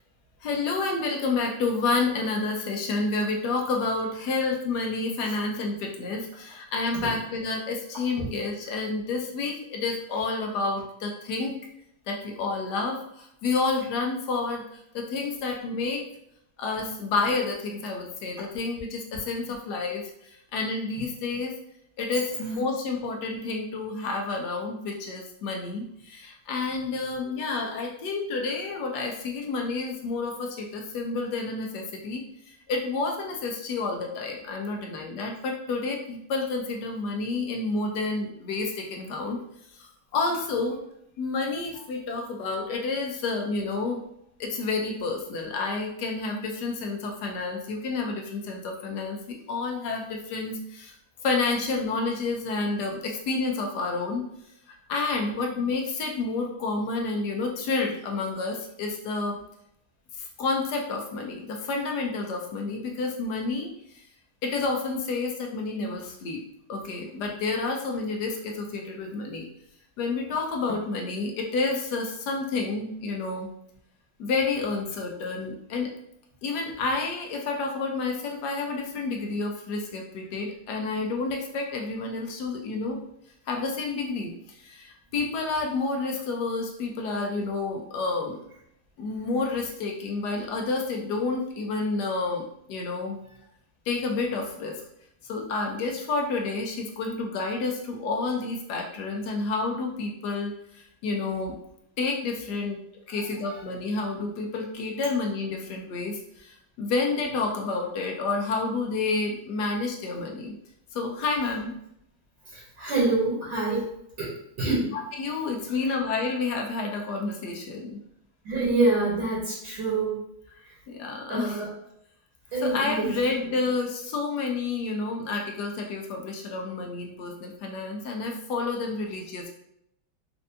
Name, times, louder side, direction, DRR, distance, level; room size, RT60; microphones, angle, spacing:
voice 1, 0.4-11.6 12.1-16.0 16.6-21.6 22.0-39.4 39.8-40.8 41.2-44.0 44.4-51.0 51.2-54.2 54.9-59.4 60.2-64.0 64.4-66.4 66.7-69.5 70.0-73.5 74.2-75.9 76.4-83.0 83.5-84.3 84.6-88.4 89.0-93.2 93.9-94.8 95.2-101.6 102.0-102.8 103.1-110.5 110.9-111.8 114.9-118.0 120.9-121.6 122.6-129.5, left 3 dB, 70° left, 1 dB, 1.0 m, -29 dB
voice 2, 112.5-113.8 114.2-114.9 118.4-120.1 121.3-121.7 122.5-123.1, right 2 dB, 65° right, -5 dB, 1.6 m, -26 dB
4.3 x 2.5 x 2.6 m, 0.75 s
omnidirectional pair, 2.2 m